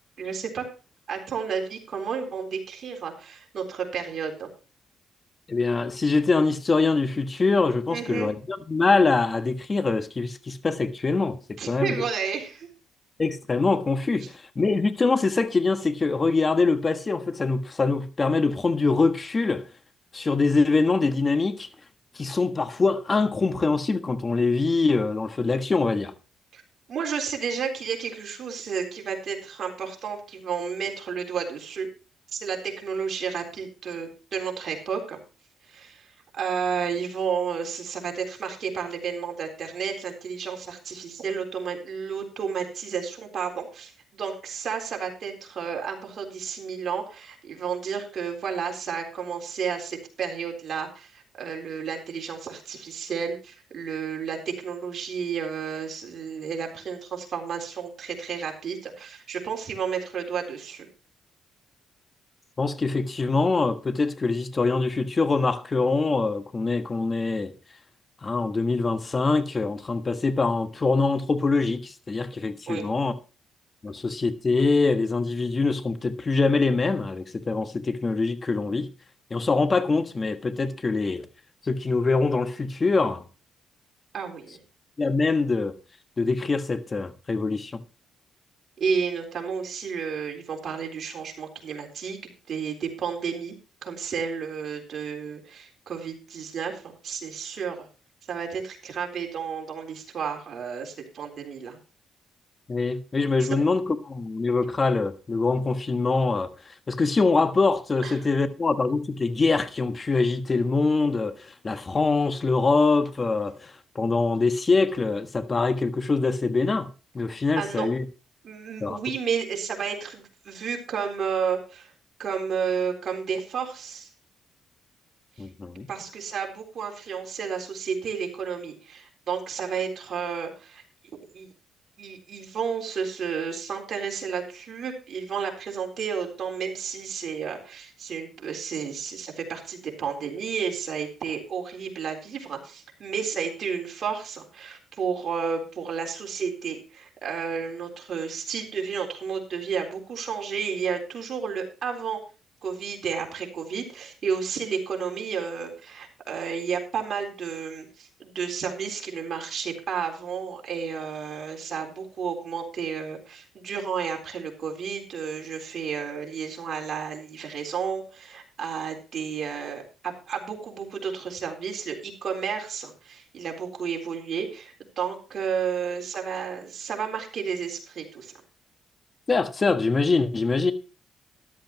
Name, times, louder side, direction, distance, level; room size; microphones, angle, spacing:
voice 1, 0.2-0.7 1.1-4.5 7.9-8.3 11.6-12.7 26.5-26.6 26.9-31.9 32.3-35.2 35.7-36.1 36.3-60.9 72.7-72.9 84.1-84.6 88.8-93.5 93.8-97.9 98.3-101.8 103.4-103.5 108.0-108.2 117.6-117.9 118.4-121.9 122.2-124.1 125.4-125.5 125.9-130.8 131.3-131.5 132.0-152.2 152.6-178.3, right 6 dB, 55° right, 3.8 m, -32 dB
voice 2, 5.5-12.0 13.2-19.6 20.1-21.7 22.1-26.1 62.6-67.5 68.2-73.1 73.8-78.9 79.3-81.3 81.6-83.2 85.0-85.7 86.2-87.8 102.7-106.5 106.9-116.9 117.1-118.0 118.8-119.0 125.4-125.9 179.3-180.7, left 3 dB, 30° left, 1.3 m, -24 dB
13.5 x 11.5 x 3.0 m
cardioid pair, 90°, 0 cm